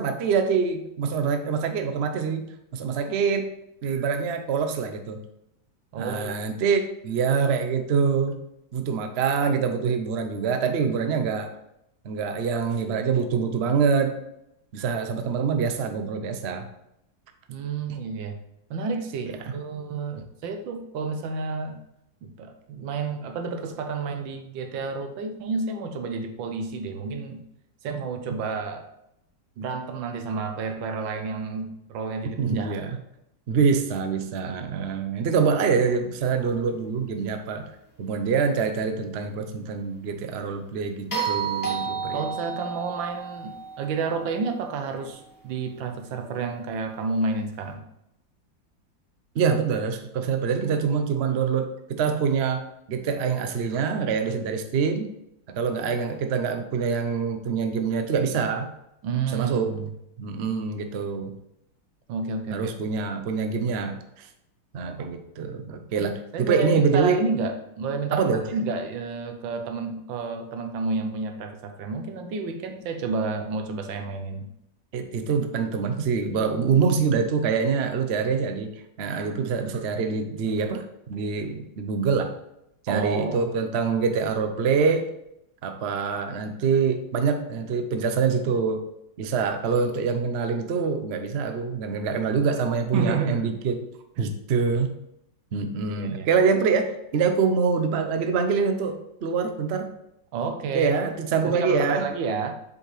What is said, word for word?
mati ya Ci, masuk rumah sakit otomatis sih, masuk rumah sakit, ibaratnya kolaps lah gitu. Nah, Oh, nanti ya kayak gitu butuh makan, kita butuh hiburan juga, tapi hiburannya nggak nggak yang ibaratnya butuh-butuh banget. Bisa sama teman-teman biasa, ngobrol biasa. hmm, iya. Menarik sih. Ya. Eh, saya tuh kalau misalnya main apa dapat kesempatan main di G T A Role Play, kayaknya saya mau coba jadi polisi deh. Mungkin saya mau coba berantem nanti sama player-player lain yang role-nya jadi Iya, penjahat. bisa, bisa. Eh, Nanti coba aja, saya download dulu gamenya apa. Kemudian cari-cari tentang informasi tentang G T A roleplay gitu, Jupri. Kalau misalkan mau main eh, G T A Role Play ini, apakah harus di private server yang kayak kamu mainin sekarang? Ya betul. Kalau saya pelajari kita cuma cuma download. Kita punya G T A yang aslinya kayak dari dari Steam. Nah, kalau nggak yang kita nggak punya yang punya gamenya itu nggak bisa bisa masuk. Hmm, Mm-mm, gitu. oke oke oke. Harus punya punya gamenya. Nah kayak gitu. Oke lah. Saya Jupri boleh ini minta B T W ini nggak? Boleh minta apa tuh? kontak nggak eh, ke teman ke teman kamu yang punya private server? Mungkin nanti weekend saya coba mau coba saya mainin. I- Itu bukan teman sih, Ba- umum sih udah itu kayaknya lu cari aja di, nah, Jupri bisa bisa cari di, di apa di, di Google lah, cari itu Oh, tentang G T A roleplay apa nanti banyak nanti penjelasannya di situ bisa. Kalau untuk yang kenalin itu nggak bisa, aku nggak nggak kenal juga sama yang punya yang bikin gitu. iya Mm-mm. iya. Oke lah Jepri ya, ini aku mau dipa- lagi dipanggilin untuk keluar bentar. Oke Oke, ya, disambung nanti lagi kamu ya. kabarin lagi ya.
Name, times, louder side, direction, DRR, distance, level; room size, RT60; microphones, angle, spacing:
voice 1, 0.0-2.5 2.7-3.5 3.8-5.2 6.0-8.4 8.7-11.5 12.0-14.2 14.7-16.7 32.4-33.0 33.5-37.6 38.0-42.3 49.3-52.6 52.9-55.1 55.5-58.7 59.3-59.7 60.2-61.4 62.5-64.3 64.7-67.2 68.1-68.4 74.9-78.7 79.0-82.3 82.8-85.1 85.6-88.8 89.2-93.8 94.2-94.9 95.5-99.9 100.7-102.1, right 5 dB, 70° right, 7 dB, 0.6 m, -25 dB
voice 2, 5.9-6.6 17.5-18.4 18.7-21.8 22.2-27.4 27.8-28.9 29.6-32.8 42.1-47.8 59.0-59.9 62.1-62.7 65.9-74.5 82.9-83.5 92.9-93.5 94.2-94.3 95.9-96.3 100.3-101.0 101.4-102.5, right 4 dB, 85° right, 6 dB, 1.5 m, -30 dB
sound 1, 41.1-45.4 47.6-47.7, right 6 dB, 10° left, 1.6 m, -32 dB
7.3 x 5.0 x 3.2 m, 0.81 s
omnidirectional pair, 2.0 m